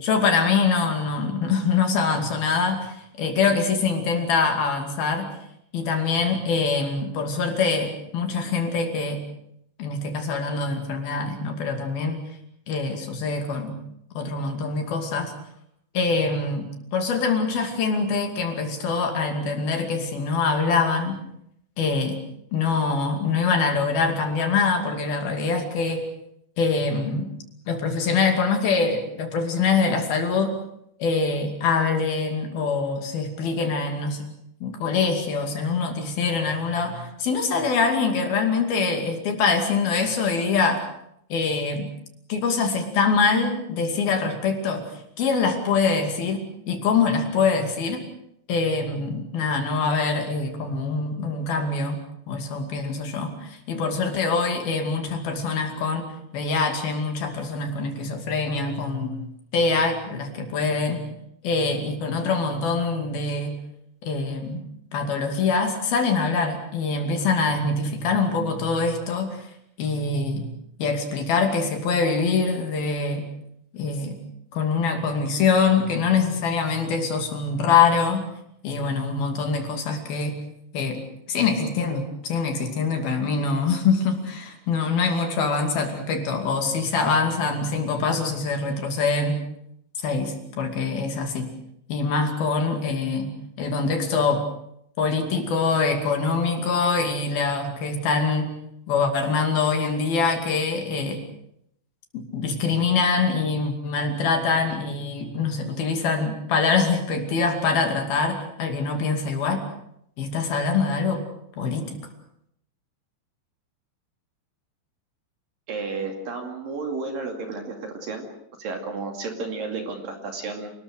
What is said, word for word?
Yo para mí no, no, no, no se avanzó nada. Eh, creo que sí se intenta avanzar y también, eh, por suerte, mucha gente que, en este caso hablando de enfermedades, ¿no? Pero también eh, sucede con otro montón de cosas. Eh, por suerte, mucha gente que empezó a entender que si no hablaban, eh, no, no iban a lograr cambiar nada, porque la realidad es que eh, los profesionales, por más que los profesionales de la salud eh, hablen o se expliquen en, no sé, en colegios, en un noticiero, en algún lado, si no sale alguien que realmente esté padeciendo eso y diga eh, qué cosas está mal decir al respecto, quién las puede decir y cómo las puede decir, eh, nada, no va a haber eh, como un, un cambio, o eso pienso yo. Y por suerte hoy eh, muchas personas con V I H, muchas personas con esquizofrenia, con T E A, las que pueden, eh, y con otro montón de eh, patologías, salen a hablar y empiezan a desmitificar un poco todo esto y, y a explicar que se puede vivir de, eh, con una condición, que no necesariamente sos un raro, y bueno, un montón de cosas que eh, siguen existiendo, siguen existiendo y para mí no... No, no hay mucho avance al respecto, o si se avanzan cinco pasos y se retroceden seis, porque es así. Y más con eh, el contexto político, económico y los que están gobernando hoy en día que eh, discriminan y maltratan y no sé, utilizan palabras despectivas para tratar al que no piensa igual. Y estás hablando de algo político. Eh, está muy bueno lo que planteaste recién, o sea, como un cierto nivel de contrastación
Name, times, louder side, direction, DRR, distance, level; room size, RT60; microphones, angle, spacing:
voice 1, 0.0-5.3 5.7-9.2 9.8-12.2 12.7-13.8 14.1-15.3 15.9-21.2 21.8-22.2 22.5-26.0 26.6-27.3 27.7-30.5 31.0-34.2 34.6-40.8 41.3-41.9 42.3-44.8 45.2-48.0 48.5-52.0 52.3-56.1 56.3-59.3 59.5-61.0 61.4-63.6 64.0-64.6 64.9-69.4 69.8-70.5 70.8-73.3 73.7-74.2 74.5-78.3 78.6-80.4 80.7-81.0 81.3-89.4 90.0-91.5 91.9-94.5 95.0-98.5 98.9-101.2 102.1-109.6 110.2-111.2 111.6-112.0, left 4 dB, 60° left, 4 dB, 4.2 m, -24 dB
voice 2, 115.7-118.3 118.6-120.7, right 3 dB, 55° right, 4 dB, 3.8 m, -32 dB
28.5 x 20.0 x 6.6 m, 0.74 s
omnidirectional pair, 5.3 m